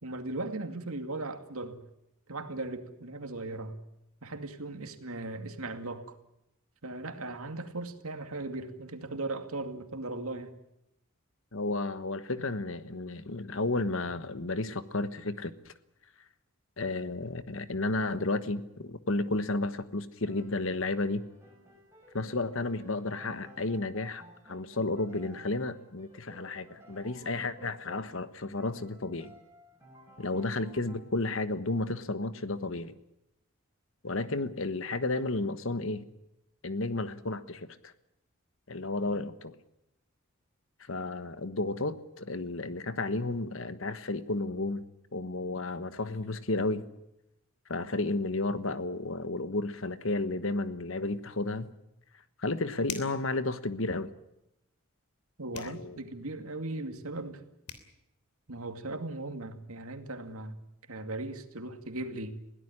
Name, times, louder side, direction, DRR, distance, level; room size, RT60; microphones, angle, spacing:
voice 1, 0.0-1.8 2.3-3.8 4.2-6.2 6.8-10.5 55.4-57.4 58.5-60.6 60.9-62.4, right 2 dB, 80° right, 7 dB, 2.3 m, -38 dB
voice 2, 11.5-15.7 16.8-21.2 22.1-29.3 30.2-32.9 34.0-36.1 36.6-37.9 38.7-39.6 40.8-44.8 45.1-46.8 47.7-51.7 52.4-54.1 55.5-56.0, left 2 dB, 60° left, 13 dB, 1.3 m, -32 dB
Piano, 20.2-28.3 28.6-31.0, equal, 10° right, 6.0 m, -55 dB
sound 1, 52.9-53.3 55.5-55.8 57.3-57.4 57.7-57.9, left 7 dB, 85° left, 3.1 m, -41 dB
21.5 x 17.0 x 9.9 m, 0.85 s
head